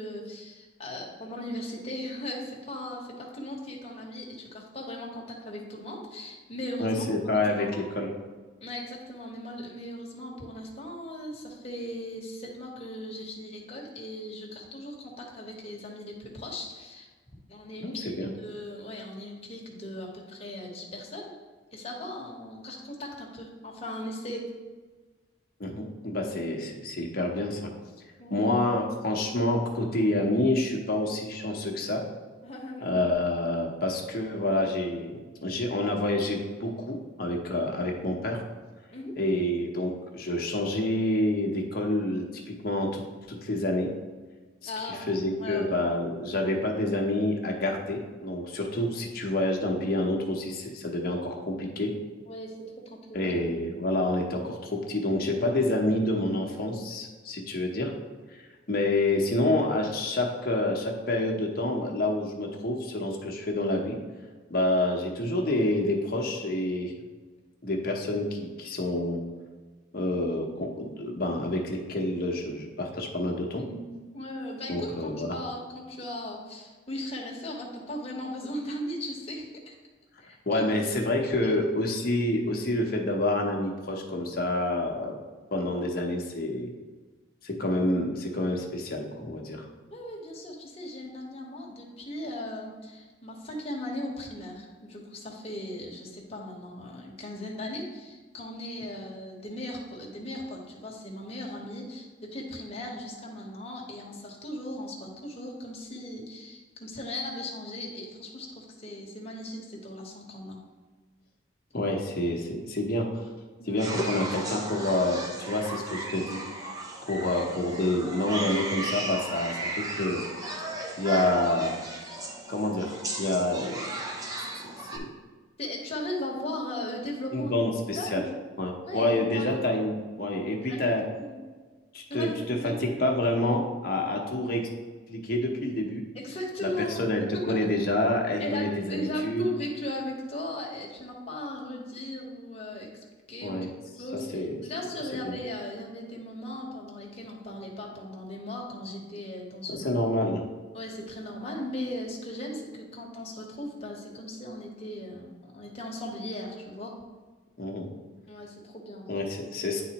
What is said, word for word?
Heu, pendant l'université, c'est pas c'est pas tout le monde qui est ton ami et tu gardes pas vraiment contact avec tout le monde. Mais Ouais, heureusement c'est pour pareil avec l'instant, l'école. ouais, exactement. Mais, mal- mais heureusement pour l'instant, euh, ça fait sept mois que j'ai fini l'école et je garde toujours contact avec les amis les plus proches. On est une Non, c'est clique bien. de, ouais, on est une clique de à peu près euh, dix personnes et ça va, on garde contact un peu. Enfin, on essaie. Mhm. Bah, c'est c'est- c'est hyper bien ça. Ouais. Moi, franchement, côté ami, je suis pas aussi chanceux que ça. Euh, parce que voilà, j'ai, j'ai, on a voyagé beaucoup avec, euh, avec mon père. Mhm. Et donc, je changeais d'école typiquement tout- toutes les années. Ce qui Ah, faisait ouais, que ouais. bah, j'avais pas des amis à garder. Donc, surtout si tu voyages d'un pays à un autre aussi, c'est- ça devient encore compliqué. Ouais, c'est trop compliqué. Et voilà, on était encore trop petits. Donc, j'ai pas des amis de mon enfance, si tu veux dire. Mais sinon, à chaque, euh, chaque période de temps, bah, là où je me trouve, selon ce que je fais dans la vie, bah, j'ai toujours des, des proches et des personnes qui, qui sont, euh, qu'on- de- ben, avec lesquelles je, je partage pas mal de temps. Mhm. Ouais, ouais. Bah écoute, Donc, quand euh, tu voilà. as, quand tu as huit frères et sœurs, bah t'as pas vraiment besoin d'amis, tu sais. Ouais, mais c'est vrai que aussi, aussi le fait d'avoir un ami proche comme ça euh, pendant des années, c'est, c'est quand même, c'est quand même spécial, quoi, on va dire. Oui, bien sûr, tu sais, j'ai une amie à moi depuis euh, ma cinquième année au primaire. Du coup, ça fait, je sais pas maintenant, euh, une quinzaine d'années qu'on est euh, des meilleurs, po- des meilleurs potes. Tu vois, c'est ma meilleure amie depuis le primaire jusqu'à maintenant et on sort toujours, on se voit toujours comme si, comme si rien n'avait changé. Et franchement, je trouve que c'est, c'est magnifique cette relation qu'on a. Ouais, c'est, c'est, c'est bien. C'est bien quand on a quelqu'un pour, euh, tu vois, c'est ce que je te dis. Pour, euh, pour des longues années comme ça, bah, ça, ça fait que il y a, comment dire, il y a, c'est c'est C'est- Tu arrives à voir euh, le une développement bande de l'auteur. spéciale. Ouais, Ouais, ouais, déjà, voilà. t'as une, ouais, et puis t'as, Exactement. tu te, tu te Vas-y. fatigues pas vraiment à, à tout réexpliquer depuis le début. La Exactement. personne, elle te connaît déjà, elle Elle a connaît tes déjà tout habitudes. vécu avec toi et tu n'as pas à redire ou euh, expliquer ou Ouais, quelque ça, chose. c'est, Bien sûr, ça, il y c'est bien. avait, euh, il y avait des moments pendant lesquels on parlait pas pendant des mois quand j'étais dans Ça, c'est une... normal. Ouais, c'est très normal, mais euh, ce que j'aime, c'est que quand on se retrouve, bah, c'est comme si on était, euh, on était ensemble hier, tu vois. Mhm. Ouais, c'est trop bien. Ouais, c'est c'est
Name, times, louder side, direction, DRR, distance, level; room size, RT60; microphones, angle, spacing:
voice 1, 0.0-7.3 7.6-7.9 8.6-17.1 17.5-18.1 18.4-21.3 21.7-24.5 28.2-28.5 32.4-33.0 38.9-39.2 44.7-45.1 45.4-45.8 52.3-53.2 73.6-79.7 80.2-80.7 81.0-81.6 89.9-110.6 113.6-113.9 125.6-127.5 128.0-128.2 128.8-129.5 130.5-130.9 131.2-131.4 132.1-133.0 136.1-137.0 137.3-137.7 138.4-143.7 144.0-149.9 150.2-150.3 150.7-156.9 158.3-159.2, left 1 dB, 35° left, -2 dB, 1.2 m, -38 dB
voice 2, 6.8-8.1 17.8-18.3 25.6-27.6 28.3-32.0 32.8-38.4 39.2-43.0 43.3-43.9 44.6-51.9 53.1-57.9 58.7-64.0 64.5-66.9 67.6-69.2 69.9-73.6 74.7-75.3 80.5-85.2 85.5-86.7 87.4-89.6 111.7-113.3 113.7-116.4 117.0-120.2 121.0-121.8 122.5-123.9 124.9-125.1 127.3-128.2 128.6-131.0 131.9-134.7 135.1-136.0 136.6-136.7 137.0-139.5 143.4-143.7 144.3-144.6 145.2-145.4 149.7-150.4 157.6-157.9 159.1-159.8, left 1 dB, 50° left, 1 dB, 0.9 m, -28 dB
sound 1, 113.8-125.0, right 1 dB, 20° right, 0.7 m, -35 dB
9.4 x 3.9 x 3.0 m, 1.4 s
head